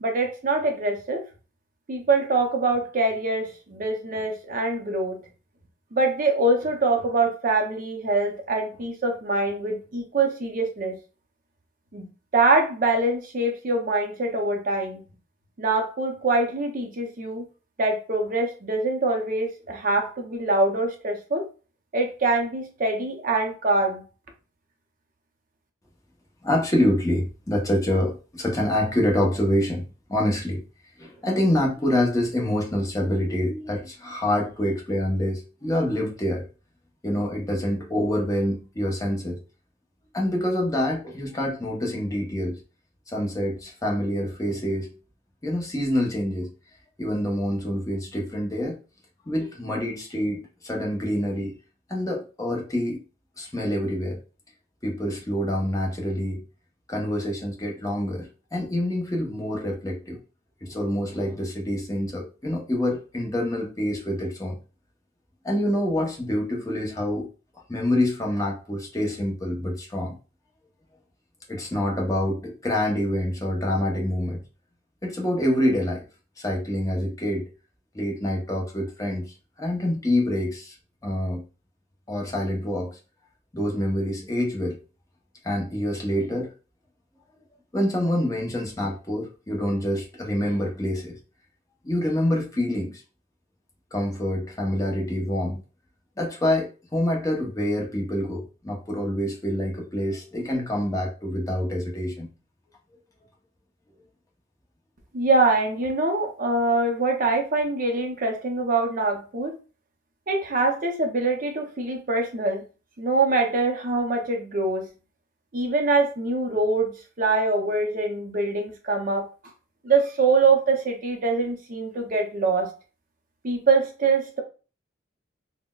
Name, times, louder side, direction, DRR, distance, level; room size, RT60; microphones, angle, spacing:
voice 1, 0.0-1.2 1.9-5.2 5.9-11.0 11.9-15.0 15.6-17.4 17.8-21.5 21.9-24.0 105.1-109.6 110.3-112.6 113.0-114.9 115.5-119.3 119.8-122.7 123.4-124.4, right 3 dB, 40° right, 3 dB, 0.5 m, -24 dB
voice 2, 26.4-30.6 31.0-36.4 37.0-39.4 40.1-42.6 43.1-44.9 45.4-46.5 47.0-48.8 49.3-51.5 51.9-53.0 53.4-54.2 54.8-56.4 56.9-60.2 60.6-64.6 65.4-67.3 67.7-70.2 71.5-74.4 75.0-76.1 76.4-77.4 77.9-80.8 81.0-81.4 82.1-83.0 83.5-84.8 85.4-86.5 87.7-91.2 91.8-93.0 93.9-95.6 96.2-102.3, left 1 dB, 15° left, -1 dB, 0.6 m, -26 dB
3.8 x 2.1 x 2.2 m, 0.34 s
head